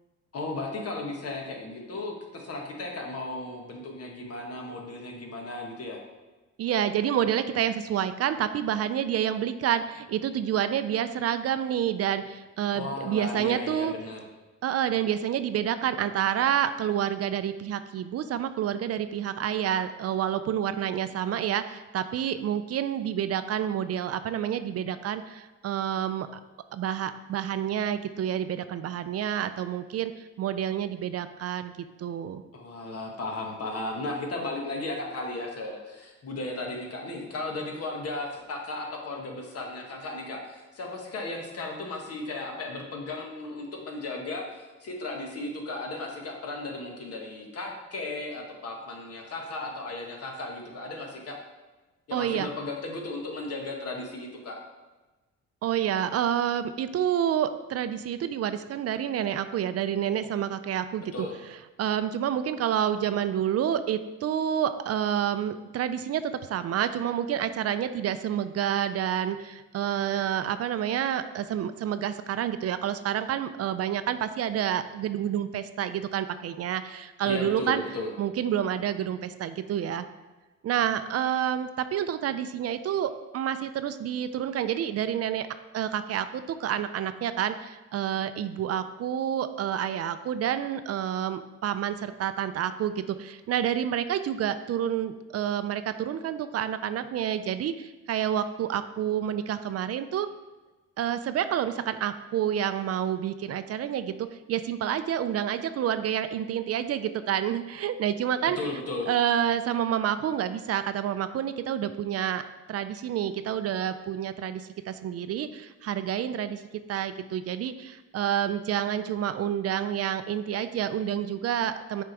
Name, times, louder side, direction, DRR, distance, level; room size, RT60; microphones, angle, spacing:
voice 1, 0.3-6.0 12.7-14.2 32.5-51.4 52.1-54.6 61.1-61.3 77.2-78.1 108.6-109.1, left 2 dB, 55° left, 1 dB, 1.5 m, -35 dB
voice 2, 6.6-13.9 14.6-26.3 26.7-31.7 32.0-32.4 52.1-52.5 55.6-61.3 61.8-77.8 78.2-80.0 80.6-85.5 85.7-100.3 101.0-108.6 109.1-112.4 112.7-122.0, right 10 dB, 55° right, 11 dB, 0.4 m, -28 dB
6.0 x 4.5 x 4.6 m, 1.2 s
cardioid pair, 90°, 30 cm